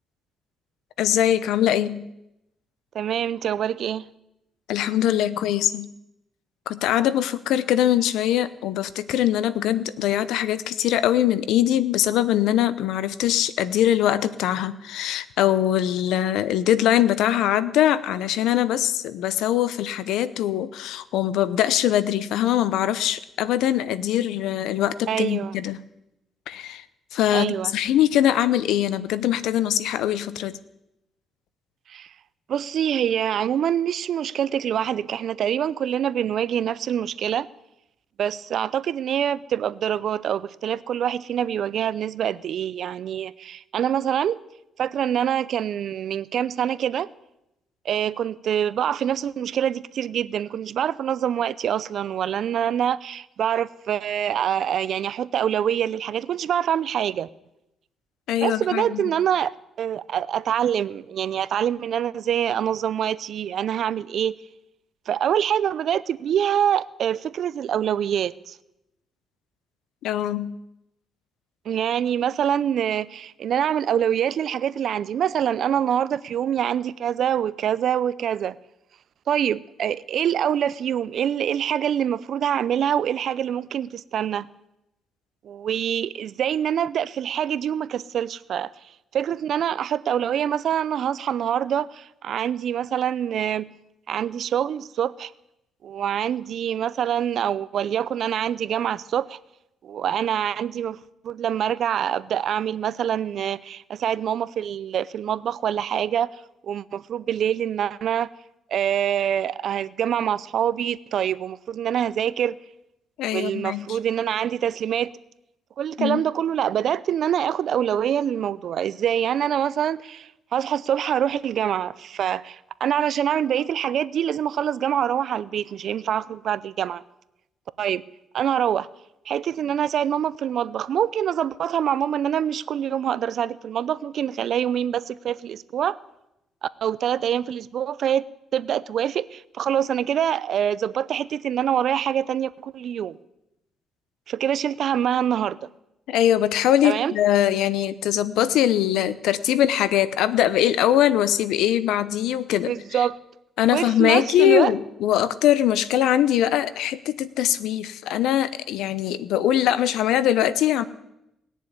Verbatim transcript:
ازيك عاملة ايه؟ تمام، انت اخبارك ايه؟ الحمد لله كويسة. كنت قاعدة بفكر كده من شوية وبفتكر ان انا بجد ضيعت حاجات كتيرة قوي من ايدي بسبب ان انا معرفتش ادير الوقت بتاعها، او ال- الديدلاين بتاعها عدى علشان انا بس بسوف الحاجات و... ومببدأش بدري، فاهمة؟ ما بعرفش ابدا ادير الوقت بتاعي ايوه، كده. ايوه. فتنصحيني كده اعمل ايه؟ انا بجد محتاجة نصيحة قوي الفترة دي. بصي، هي عموما مش مشكلتك لوحدك، احنا تقريبا كلنا بنواجه نفس المشكله. بس اعتقد ان هي بتبقى بدرجات او باختلاف كل واحد فينا بيواجهها بنسبه قد ايه يعني. انا مثلا فاكره ان انا كان من كام سنه كده، آه، كنت بقع في نفس المشكلة دي كتير جدا. ما كنتش بعرف انظم وقتي اصلا، ولا ان انا بعرف آه، آه، يعني احط اولوية للحاجات. ما كنتش بعرف اعمل حاجة. ايوه بس بدأت ان فعلا. انا آه، اتعلم، يعني اتعلم ان انا ازاي انظم وقتي، انا هعمل ايه. فاول حاجة بدأت بيها آه، فكرة الاولويات. اه. يعني مثلا آه، ان انا اعمل اولويات للحاجات اللي عندي. مثلا انا النهاردة في يومي عندي كذا وكذا وكذا. طيب آه، ايه الاولى فيهم؟ ايه ال- إيه الحاجة اللي المفروض هعملها، وايه الحاجة اللي ممكن تستنى؟ وازاي ان انا ابدا في الحاجه دي وما كسلش. ففكره ان انا احط اولويه، مثلا انا هصحى النهارده عندي مثلا آه، عندي شغل الصبح، وعندي مثلا، او وليكن انا عندي جامعه الصبح، وانا عندي مفروض لما ارجع ابدا اعمل مثلا آه، اساعد ماما في ال- في المطبخ ولا حاجه. ومفروض بالليل ان انا آه، هتجمع مع اصحابي. طيب ومفروض ان انا هذاكر، ايوه والمفروض معاكي. ان انا عندي تسليمات. كل الكلام ده كله، لا، بدأت ان انا اخد اولوية للموضوع. ازاي؟ يعني انا مثلا هصحى الصبح هروح الجامعة، فانا علشان اعمل بقية الحاجات دي لازم اخلص جامعة واروح على البيت، مش هينفع اخرج بعد الجامعة. طيب انا هروح حتة ان انا اساعد ماما في المطبخ، ممكن اظبطها مع ماما ان انا مش كل يوم هقدر اساعدك في المطبخ، ممكن نخليها يومين بس كفاية في الاسبوع، او ثلاث ايام في الاسبوع، فهي تبدأ توافق. فخلاص انا كده آه، ظبطت حتة ان انا ورايا حاجة تانية كل يوم، فكده شلت همها النهارده. ايوه بتحاولي ت- تمام. يعني تظبطي ال- ترتيب الحاجات، ابدا بايه الاول واسيب ايه بعديه وكده. بالظبط. انا وفي نفس فهماكي الوقت و... واكتر مشكله عندي بقى حته التسويف. انا يعني بقول لا مش هعملها دلوقتي،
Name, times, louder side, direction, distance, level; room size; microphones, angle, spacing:
voice 1, 1.0-2.1 4.7-5.9 6.7-25.8 26.5-26.8 27.1-30.6 58.3-59.0 70.0-70.6 113.2-114.0 116.0-116.2 146.1-153.0 153.6-160.8, left 11 dB, 85° left, 0.8 m, -22 dB
voice 2, 2.9-4.1 25.1-25.5 27.3-27.7 31.9-32.1 32.5-37.5 38.2-44.4 44.8-47.1 47.8-57.3 58.4-59.5 59.8-64.4 65.1-68.6 71.7-78.6 79.3-84.5 85.4-88.7 89.1-93.7 94.1-95.3 95.8-99.4 99.8-101.0 101.2-106.3 106.6-108.3 108.7-112.6 113.3-115.1 115.8-127.0 127.8-128.0 128.3-128.9 129.3-136.0 136.6-138.2 138.5-143.2 144.3-145.7 146.8-147.1 152.7-153.2 153.7-154.7, right 9 dB, 65° right, 0.6 m, -25 dB
19.0 x 7.3 x 9.7 m
cardioid pair, 90°, 0 cm